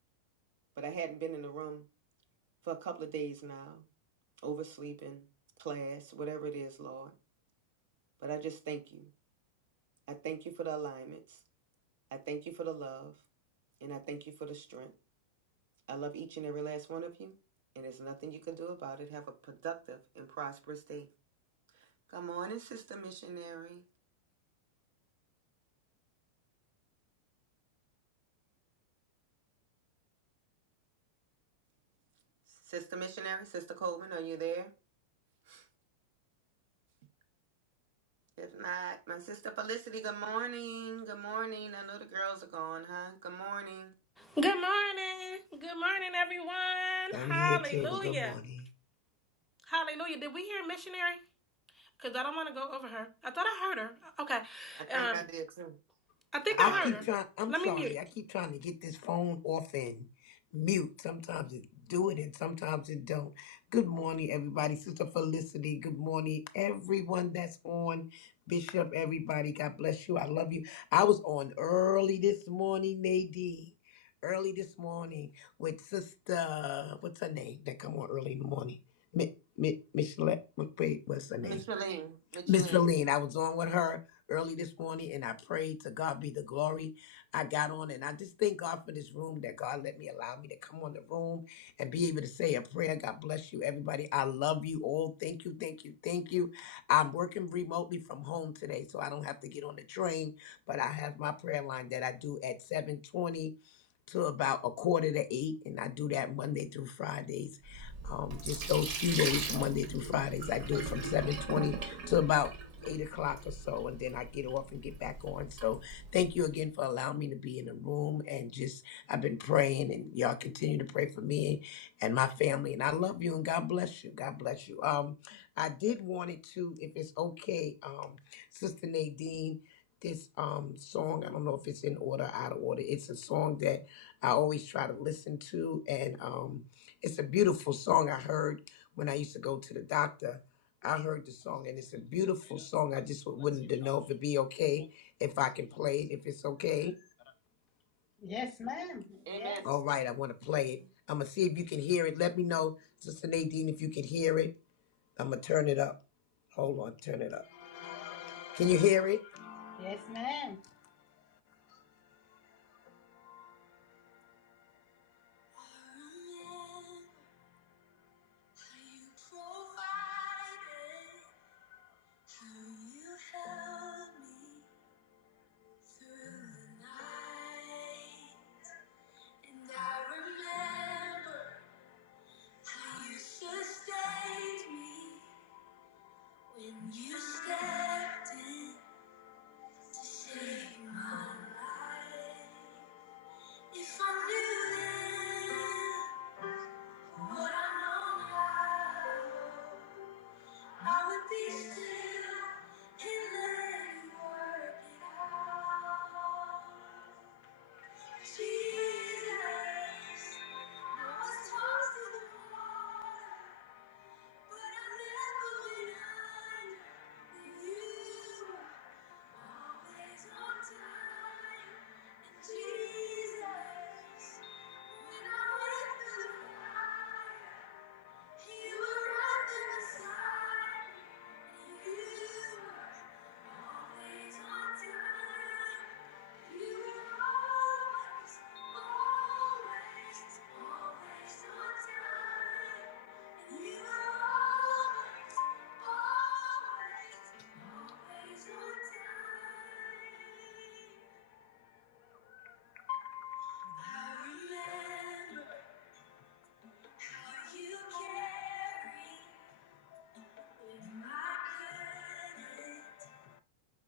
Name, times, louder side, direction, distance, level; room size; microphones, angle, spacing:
voice 1, 0.8-1.8 2.6-3.9 4.4-5.2 5.6-7.1 8.2-9.1 10.1-11.4 12.1-13.2 13.8-14.9 15.9-17.3 17.8-21.1 21.8-23.8 32.7-34.7 35.5-35.7 38.4-43.9 54.8-55.8 56.5-56.9 81.4-82.8 149.3-149.7, right 6 dB, 70° right, 0.6 m, -40 dB
voice 2, 44.2-48.4 49.7-51.2 51.8-55.2 56.3-57.0 57.5-57.9, equal, 5° right, 0.7 m, -34 dB
voice 3, 47.1-48.7 56.6-78.8 79.1-79.3 79.6-81.6 82.5-84.0 84.3-103.8 104.1-112.5 112.8-140.4 140.8-146.9 149.6-150.8 151.1-154.5 155.2-155.9 156.5-160.2 161.7-161.8 162.5-164.6 165.5-167.3 168.6-171.9 172.3-174.7 175.7-175.8 176.0-251.8 252.1-263.4, left 11 dB, 60° left, 0.4 m, -36 dB
Sink (filling or washing), 107.6-116.4, right 4 dB, 55° right, 1.0 m, -40 dB
voice 4, 148.2-149.6 159.8-160.6, left 6 dB, 30° left, 0.8 m, -40 dB
4.5 x 2.9 x 2.4 m
hypercardioid pair, 120°, 0 cm